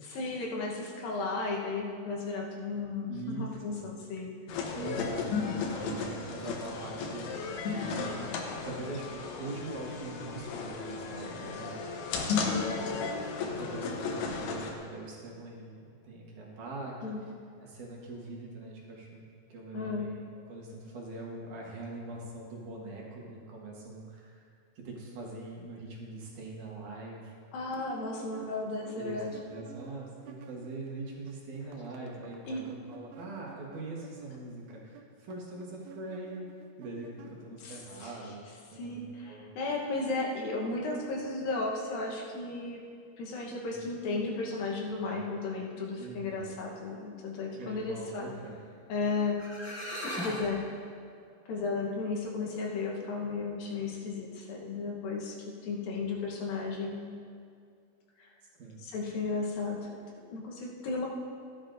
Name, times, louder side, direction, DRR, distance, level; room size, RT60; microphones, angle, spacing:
voice 1, 0.0-4.3 17.0-17.2 19.7-20.1 27.5-29.3 32.5-32.7 37.2-37.3 37.6-38.1 38.7-42.8 43.2-48.3 48.9-50.7 51.5-57.0 58.2-58.3 58.8-60.0 60.3-61.1, left 3 dB, 70° left, -2 dB, 2.9 m, -34 dB
voice 2, 3.1-3.8 4.7-8.2 8.6-12.5 13.4-17.3 17.6-19.2 19.5-24.5 24.8-27.3 29.0-36.5 36.8-38.4 38.7-39.5 43.6-43.8 45.0-45.2 46.0-46.5 47.5-48.5 58.5-58.8, right 2 dB, 60° right, -3 dB, 2.9 m, -42 dB
sound 1, 4.5-14.7, left 5 dB, 85° left, 3.0 m, -34 dB
sound 2, 27.7-30.9 31.1-37.8, right 5 dB, 80° right, 1.9 m, -52 dB
sound 3, 49.1-49.2 49.4-50.5, left 1 dB, 5° left, 1.5 m, -37 dB
15.0 x 11.0 x 2.6 m, 2.3 s
omnidirectional pair, 4.4 m